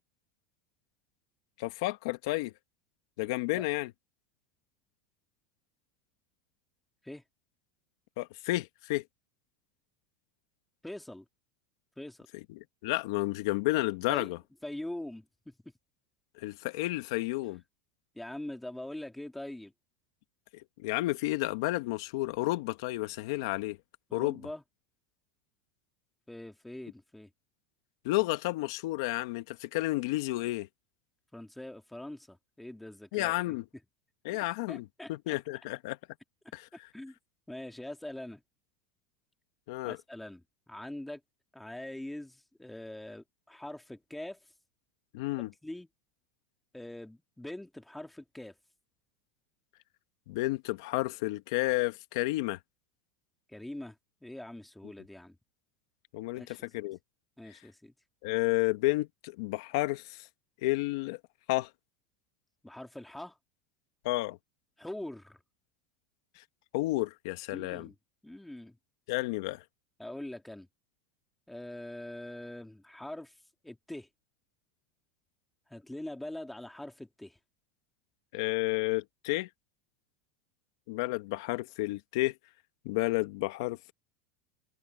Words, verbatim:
طب فكر طيب، ده جنبنا لا. يعني. فيه. آه، فيه فيه فيصل. فيصل. في... لا، ما مش جنبنا في... للدرجة. فيوم. الف... ايه الفيوم؟ يا عم طب اقول لك ايه طيب. يا عم في ايه؟ ده بلد مشهورة، اوروبا. طيب اسهلها عليك، اوروبا. اوروبا. في فين فين؟ لغة طب مشهورة يا عم، انت بتتكلم انجليزي وايه؟ فرنسا. فرنسا، ايه ده ايه يا الذكاء ده؟ عم؟ ايه يا عم؟ ماشي، اسال انا. اه. اسال انا عندك. عايز آه حرف الكاف. امم هات لي آه بنت بحرف الكاف. بنت بحرف الكاف، كريمة. كريمة؟ ايه يا عم السهولة دي يا عم؟ امال انت ماشي يا فاكر سيدي. ايه؟ ماشي يا سيدي. آه بنت بحرف الح. بحرف الحاء. اه. حور. حور، يا سلام. مم. مم. اسألني بقى. اقول لك انا. أه حرف الت. هات لنا بلد على حرف الت. آه ت. بلد بحرف الت. بلد بحرف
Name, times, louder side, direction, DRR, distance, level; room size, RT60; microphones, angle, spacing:
voice 1, 1.6-2.5 3.2-3.9 8.2-9.0 12.6-14.4 16.4-17.6 20.8-23.8 24.1-24.4 28.0-30.7 33.1-33.6 34.2-36.0 36.5-36.7 39.7-40.0 45.1-45.5 50.3-52.6 56.1-57.0 58.2-60.3 60.6-61.2 61.5-61.7 64.0-64.4 66.7-67.9 69.1-69.6 78.3-79.5 80.9-82.3 82.8-83.9, left 20 dB, 65° left, 1.3 m, -31 dB
voice 2, 10.8-11.3 12.0-12.3 14.1-14.3 14.6-15.5 18.1-19.7 24.1-24.6 26.3-27.3 31.3-33.6 34.3-35.4 36.7-37.1 37.5-38.4 39.8-41.2 41.5-44.4 45.6-45.9 46.7-48.5 53.5-54.0 54.2-55.4 56.3-56.6 57.4-57.9 62.6-63.4 64.8-65.4 67.5-68.0 68.2-68.8 70.0-70.7 71.5-73.3 73.6-74.1 75.7-77.4, left 1 dB, 5° left, 2.2 m, -43 dB
open air
supercardioid pair, 155°, 2 cm